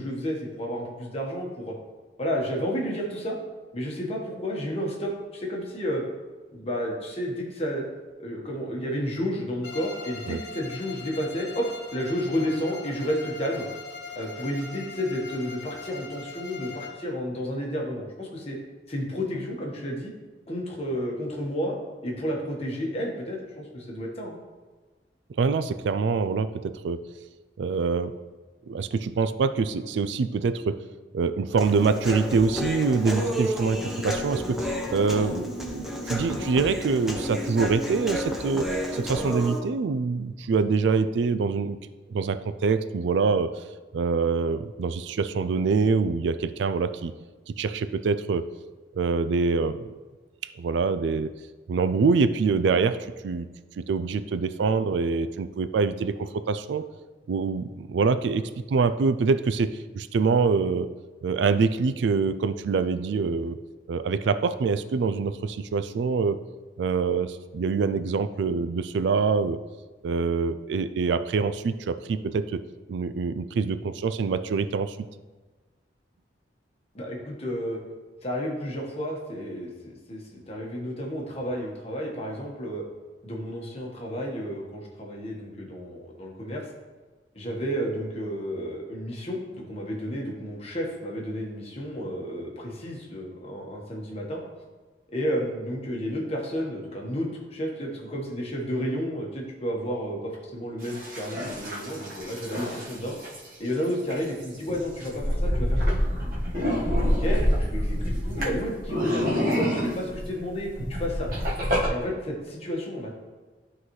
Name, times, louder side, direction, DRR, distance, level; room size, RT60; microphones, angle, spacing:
voice 1, 0.0-1.7 2.2-3.3 3.7-6.0 6.5-7.8 8.2-11.6 11.9-13.7 14.1-18.6 18.9-20.1 20.5-21.7 22.0-24.4 76.9-77.8 78.2-82.8 83.2-86.6 87.3-94.4 95.1-103.2 103.6-105.8 106.9-111.3 111.9-113.2, equal, 30° left, -1 dB, 1.3 m, -31 dB
Bowed string instrument, 9.6-17.1, left 3 dB, 65° left, 1.3 m, -41 dB
voice 2, 25.4-27.0 27.6-28.1 28.7-30.8 31.1-38.7 38.9-41.8 42.1-43.5 43.9-47.1 47.5-48.5 48.9-49.9 50.6-51.3 51.7-53.0 53.2-53.5 53.8-56.8 57.3-60.9 61.2-63.6 63.9-66.4 66.8-69.6 70.0-72.6 72.9-75.0, right 4 dB, 75° right, 12 dB, 0.3 m, -25 dB
Human voice, 31.6-39.6, equal, 5° right, 0.8 m, -31 dB
sound 1, 100.8-103.4 104.1-104.2 104.4-111.9, equal, 50° right, 1.4 m, -27 dB
12.0 x 4.0 x 3.1 m, 1.3 s
head